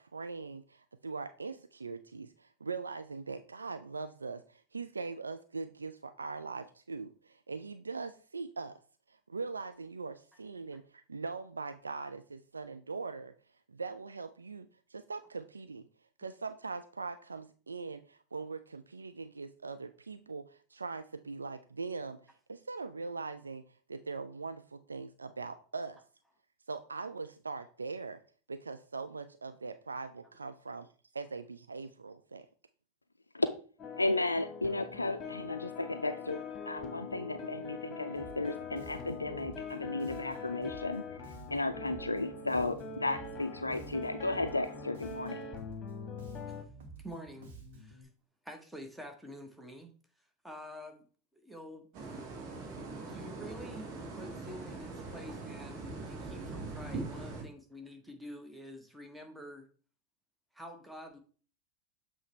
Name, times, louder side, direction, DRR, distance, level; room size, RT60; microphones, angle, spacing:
voice 1, 0.0-8.8 9.1-13.3 13.7-15.8 16.2-23.6 23.9-26.0 26.7-28.2 28.5-30.9 31.1-32.5, right 4 dB, 85° right, 10 dB, 0.3 m, -41 dB
sound 1, 33.8-46.6, left 4 dB, 25° left, 1.4 m, -43 dB
voice 2, 34.0-36.4 36.7-41.2 41.5-45.5, left 2 dB, 90° left, 9 dB, 0.4 m, -34 dB
Bass guitar, 38.1-48.0, right 2 dB, 65° right, 1.6 m, -51 dB
voice 3, 47.0-48.1 48.4-49.9 50.4-51.1 51.3-51.9 53.1-55.9 56.3-59.7 60.5-61.2, equal, 5° right, 4 dB, 1.1 m, -48 dB
sound 2, 51.9-57.4, right 3 dB, 45° right, 1.7 m, -42 dB
7.7 x 3.2 x 4.4 m, 0.41 s
figure-of-eight pair, 90°, 0 cm